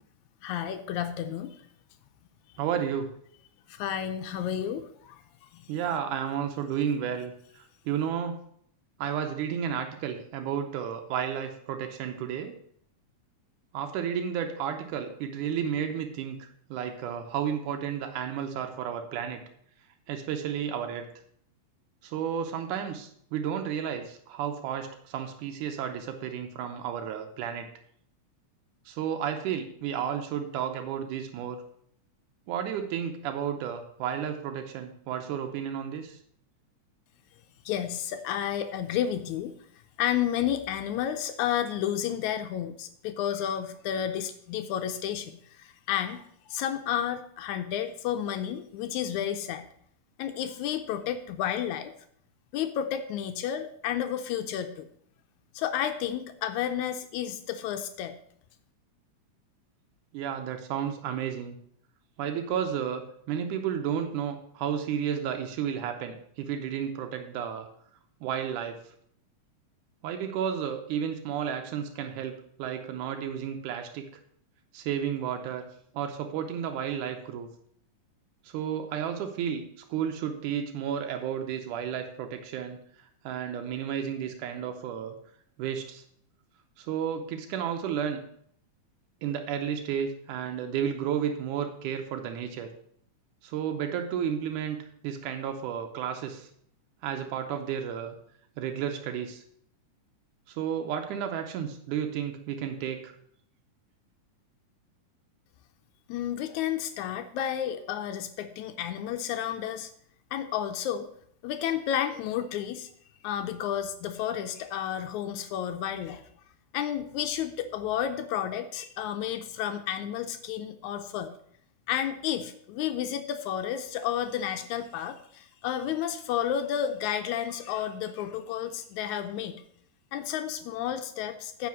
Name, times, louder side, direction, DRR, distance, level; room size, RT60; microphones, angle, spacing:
voice 1, 0.4-1.6 3.7-5.2 5.5-5.7 37.7-39.5 40.0-49.7 50.2-51.9 52.5-54.9 55.6-58.1 106.1-109.9 110.3-111.1 111.4-112.9 113.2-116.2 116.7-121.3 121.9-129.6 130.1-131.7, left 10 dB, 80° left, 8 dB, 1.9 m, -31 dB
voice 2, 2.6-3.1 5.7-8.4 9.0-12.5 13.7-19.4 20.1-21.1 22.0-27.7 28.9-31.6 32.5-36.2 60.1-61.6 62.2-67.7 68.2-68.8 70.0-74.1 74.7-75.6 75.9-77.5 78.5-79.6 79.9-82.8 83.2-85.2 85.6-86.0 86.8-88.2 89.2-92.7 93.4-94.8 95.0-96.5 97.0-98.1 98.6-99.4 100.5-103.1, right 8 dB, 90° right, 5 dB, 2.3 m, -32 dB
9.4 x 5.2 x 6.1 m, 0.65 s
omnidirectional pair, 3.5 m